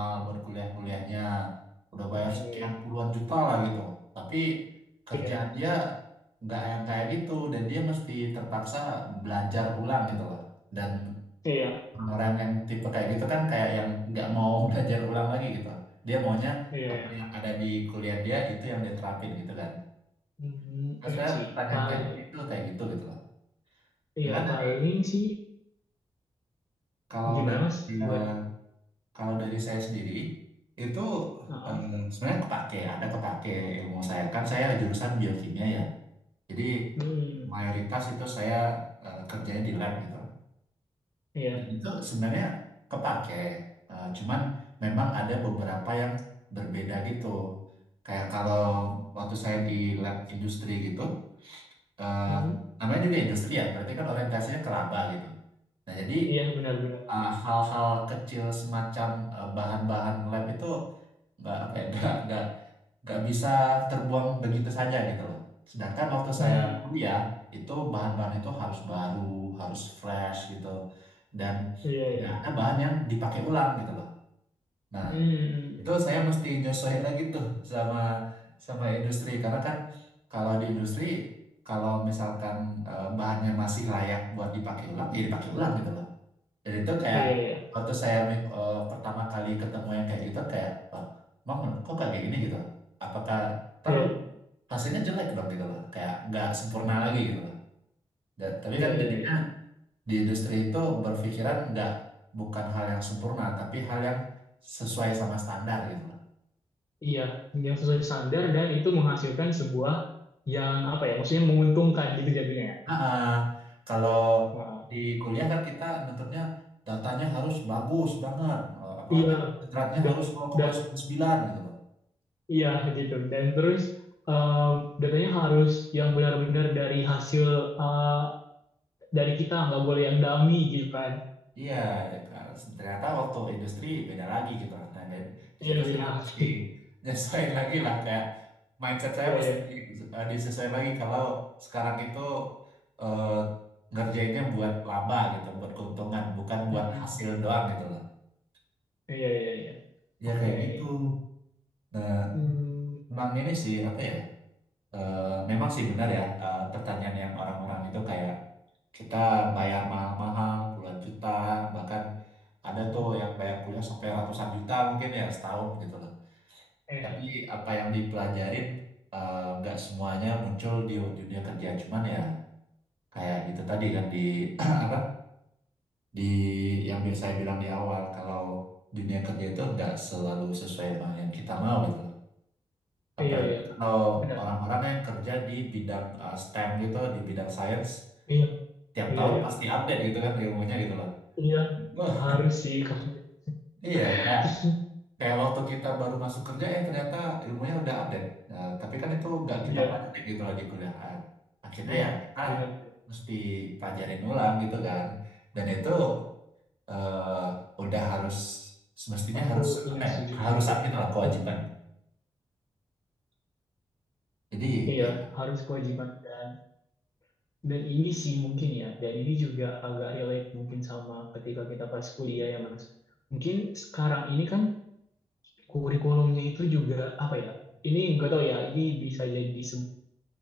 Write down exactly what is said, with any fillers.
berkuliah-kuliahnya, udah bayar sekian Hmm. puluhan juta lah gitu. Tapi kerjaan Iya. dia nggak yang kayak gitu dan dia mesti terpaksa belajar ulang gitu loh. Dan Iya. orang yang tipe kayak gitu kan kayak yang nggak mau belajar ulang lagi gitu. Dia maunya apa Iya. yang ada di kuliah dia itu yang dia terapin gitu kan. Hmm, Terus iya saya sih. tanya-tanya Nah, itu kayak gitu gitu loh. iya Gimana paling sih kalau gimana mas dari buat eh, kalau dari saya sendiri itu Heeh. eh, sebenarnya kepake, ada kepake ilmu saya kan saya jurusan biokimia ya. Jadi Hmm, mayoritas itu saya eh, kerjanya di lab gitu. Dan iya. itu sebenarnya kepake, eh, cuman memang ada beberapa yang berbeda gitu. Kayak kalau waktu saya di lab industri gitu, eh, Hmm, namanya juga industri ya, berarti kan orientasinya ke laba gitu. Nah jadi iya benar-benar. uh, hal-hal kecil semacam uh, bahan-bahan lab itu nggak apa ya, nggak nggak nggak bisa terbuang begitu saja gitu loh. Sedangkan waktu saya Hmm, kuliah itu bahan-bahan itu harus baru, harus fresh gitu, dan iya tidak iya. ada bahan yang dipakai ulang gitu loh. Nah itu Hmm, saya mesti nyesuaiin lagi tuh sama sama industri karena kan kalau di industri kalau misalkan uh, bahannya masih layak buat dipakai ulang, ya dipakai ulang gitu loh. Dan itu kayak iya iya. waktu saya eh, pertama kali ketemu yang kayak gitu kayak, "Wah, Bang, kok kayak gini gitu? Apakah ntar Iya hasilnya jelek dong gitu loh, kayak nggak sempurna lagi gitu loh." Dan, tapi iya kan iya. jadinya Iya. di industri itu berpikiran nggak bukan hal yang sempurna, tapi hal yang sesuai sama standar gitu loh. Iya, yang sesuai standar dan itu menghasilkan sebuah yang apa ya, maksudnya menguntungkan gitu jadinya ya. Ah, ah. Kalau Nah, di kuliah kan kita nuntutnya datanya harus bagus banget, eh, apa iya literatnya dan harus nol koma dan sembilan gitu loh. iya gitu dan terus eh, datanya harus yang benar-benar dari hasil eh, dari kita nggak boleh yang dummy gitu kan. Iya, ya kan. Ternyata waktu industri beda lagi gitu. Nah, dan di Iya situ beda saya mesti lagi. nyesuaiin lagi lah kayak mindset saya Iya mesti iya. uh, disesuaikan lagi kalau sekarang itu uh, ngerjainnya buat laba gitu, buat keuntungan, bukan buat hasil Mm-mm. doang gitu loh. Iya iya iya. Ya Oke. kayak gitu. Nah, Hmm, memang ini sih apa ya? uh, memang sih benar ya uh, pertanyaan yang orang-orang itu kayak kita bayar mahal-mahal puluhan juta bahkan ada tuh yang bayar kuliah sampai ratusan juta mungkin ya setahun gitu loh. Tapi iya. apa yang dipelajarin eh, nggak semuanya muncul di dunia kerja, cuman ya kayak gitu tadi kan di apa di yang biasa saya bilang di awal kalau dunia kerja itu nggak selalu sesuai sama yang kita mau gitu. Iya Apalagi iya. kalau Benar. orang-orang yang kerja di bidang eh, STEM gitu, di bidang sains, Iya. tiap Iya tahun iya. pasti update gitu kan ilmunya gitu loh. Iya. Wah, Harus sih. iya kayak kayak waktu kita baru masuk kerja ya ternyata ilmunya udah update. Nah, tapi kan itu nggak kita Iya. pelajari gitu loh di kuliahan. Akhirnya ya kita Benar. mesti pelajarin ulang gitu kan. Dan itu eh, udah harus semestinya Aku harus apa iya ya, setuju sih. keharusan gitu lah kewajiban. Jadi Iya, ya harus kewajiban dan dan ini sih mungkin ya, dan ini juga agak relate mungkin sama ketika kita pas kuliah ya Mas. Mungkin sekarang ini kan kurikulumnya itu juga apa ya? Ini enggak tahu ya, ini bisa jadi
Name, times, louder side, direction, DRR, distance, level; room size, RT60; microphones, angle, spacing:
voice 1, 0.0-1.5 1.9-4.6 5.1-5.9 6.4-10.4 10.7-11.1 11.9-15.8 16.0-16.6 17.0-19.7 21.0-23.2 24.2-24.8 27.1-27.6 27.9-28.4 29.1-30.3 30.8-35.9 36.5-36.9 37.4-40.4 41.5-42.5 42.9-43.6 43.9-44.5 44.8-47.7 48.0-51.1 51.4-51.7 52.0-52.5 52.8-55.3 55.9-56.3 57.1-60.9 61.4-62.5 63.0-65.4 65.7-71.9 72.1-74.1 74.9-75.2 75.8-78.4 78.7-81.3 81.6-86.1 86.6-87.3 87.7-91.0 91.5-92.7 93.0-93.6 93.8-94.2 94.7-97.6 98.4-99.5 100.1-101.9 102.3-104.3 104.6-106.2 112.9-114.5 114.9-116.5 116.9-119.2 119.7-121.8 131.6-136.1 136.4-136.6 137.0-138.3 138.8-139.6 139.9-141.4 141.7-142.5 143.0-143.5 143.9-148.0 150.2-151.2 151.9-152.6 153.1-154.3 154.9-158.4 158.9-162.1 162.6-166.1 166.5-166.6 167.0-168.8 169.1-172.4 173.1-175.1 176.1-178.6 178.9-182.1 183.2-188.0 188.9-191.1 191.9-192.4 193.8-194.5 195.2-200.0 200.2-201.2 201.6-202.6 203.1-206.2 206.9-208.7 209.0-211.7 214.5-215.1, right 1 dB, 55° right, 0 dB, 1.3 m, -30 dB
voice 2, 2.1-2.7 5.1-5.3 11.4-11.8 16.7-17.1 20.4-22.2 24.2-25.3 27.3-28.2 31.5-31.8 37.0-37.5 41.3-41.6 52.3-52.6 56.3-57.3 66.4-66.8 71.8-72.3 75.1-75.9 87.1-87.6 93.9-94.1 98.8-99.3 107.0-110.0 110.5-112.8 114.5-114.8 119.1-119.5 120.0-120.2 120.5-120.9 122.5-123.9 124.3-128.3 129.1-131.2 135.6-136.6 139.2-139.6 146.7-147.2 149.1-149.8 150.3-150.8 152.3-153.0 162.9-163.2 166.9-167.2 183.2-183.6 184.2-184.4 188.3-188.6 189.1-189.5 191.4-191.8 192.2-193.2 193.9-194.7 199.6-200.0 201.8-202.1 202.4-202.7 209.3-210.6 214.9-216.6 217.6-222.9 223.3-224.7 225.7-227.6 227.8-229.8, left 2 dB, 30° left, 4 dB, 0.6 m, -28 dB
5.6 x 2.1 x 3.5 m, 0.78 s
cardioid pair, 55°, 11 cm